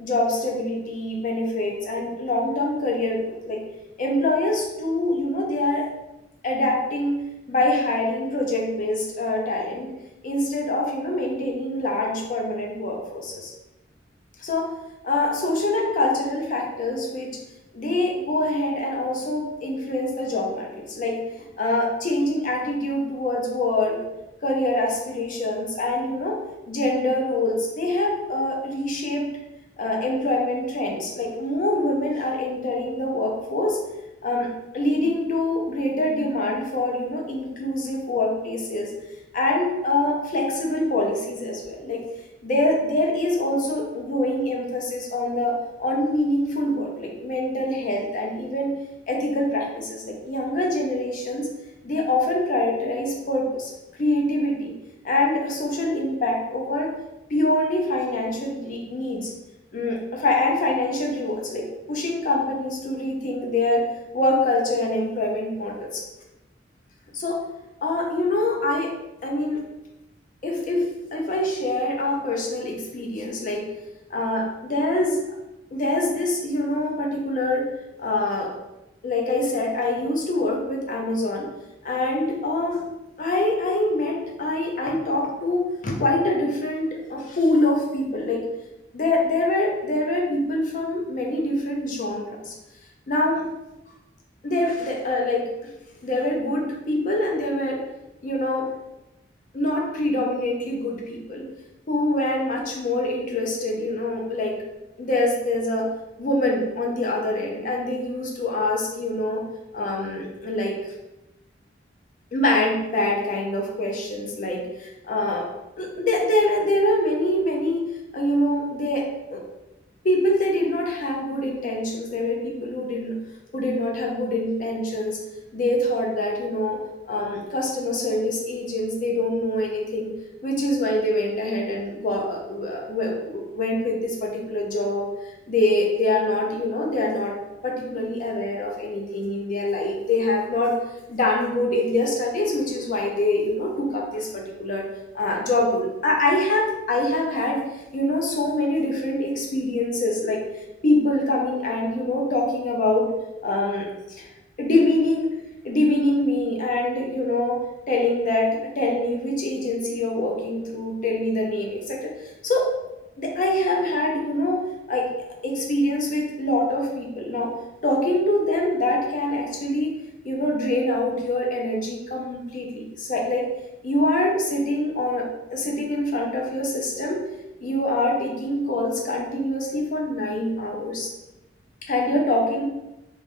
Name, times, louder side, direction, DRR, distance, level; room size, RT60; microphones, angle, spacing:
voice 1, 0.0-3.6 4.0-5.8 6.4-7.2 7.5-9.9 10.2-13.5 14.4-14.7 15.0-17.4 17.7-21.2 21.6-24.0 24.4-26.4 26.7-29.2 29.8-33.8 34.2-38.9 39.3-42.0 42.4-48.7 49.1-51.5 51.8-53.7 54.0-54.7 55.0-56.9 57.3-59.3 59.7-63.8 64.1-66.0 67.1-67.4 67.8-68.9 69.2-69.6 70.4-73.6 74.1-75.2 75.7-77.7 78.0-78.5 79.0-81.5 81.8-82.8 83.2-88.4 88.9-92.5 93.1-93.4 94.4-95.7 96.0-97.8 98.2-98.7 99.5-101.5 101.9-104.6 105.0-105.9 106.2-109.4 109.7-110.9 112.3-115.5 115.8-117.9 118.1-119.4 120.0-123.1 123.5-125.2 125.5-126.8 127.1-130.1 130.4-135.1 135.5-137.4 137.6-140.8 141.1-144.8 145.1-147.6 147.9-150.4 150.8-153.1 153.4-154.3 154.6-155.3 155.6-157.6 157.9-162.1 162.4-162.7 163.2-164.6 164.9-165.1 165.4-167.5 167.8-169.9 170.2-173.5 173.8-175.3 175.5-177.2 177.6-181.1 181.8-182.6, left 1 dB, 45° left, 0 dB, 0.5 m, -24 dB
2.2 x 2.0 x 2.8 m, 0.94 s
head